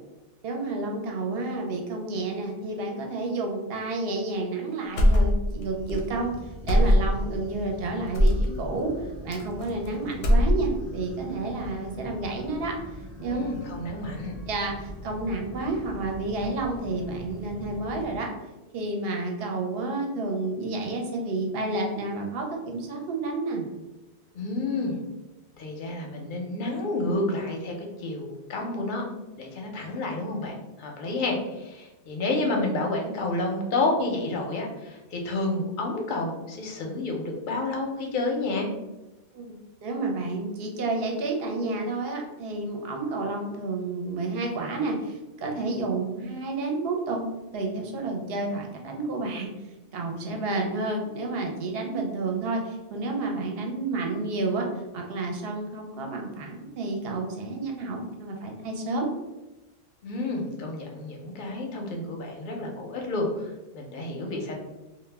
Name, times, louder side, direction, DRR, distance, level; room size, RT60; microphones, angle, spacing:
voice 1, 0.4-6.3 6.6-9.0 9.2-12.8 13.2-13.4 14.5-18.3 18.7-23.7 39.3-49.5 49.9-54.7 54.9-59.1, right 2 dB, 65° right, 2 dB, 0.7 m, -30 dB
sound 1, 5.0-5.6 5.9-6.0 6.7-7.3 8.1-8.5 9.3-9.9 10.1-10.9, equal, 85° left, 0.9 m, -20 dB
sound 2, 5.5-18.2, equal, 5° right, 0.6 m, -42 dB
voice 2, 13.3-14.3 24.3-25.0 25.6-29.0 29.4-38.7 60.0-64.5, left 2 dB, 55° left, 1 dB, 0.6 m, -30 dB
2.1 x 2.1 x 3.2 m, 1.0 s
omnidirectional pair, 1.2 m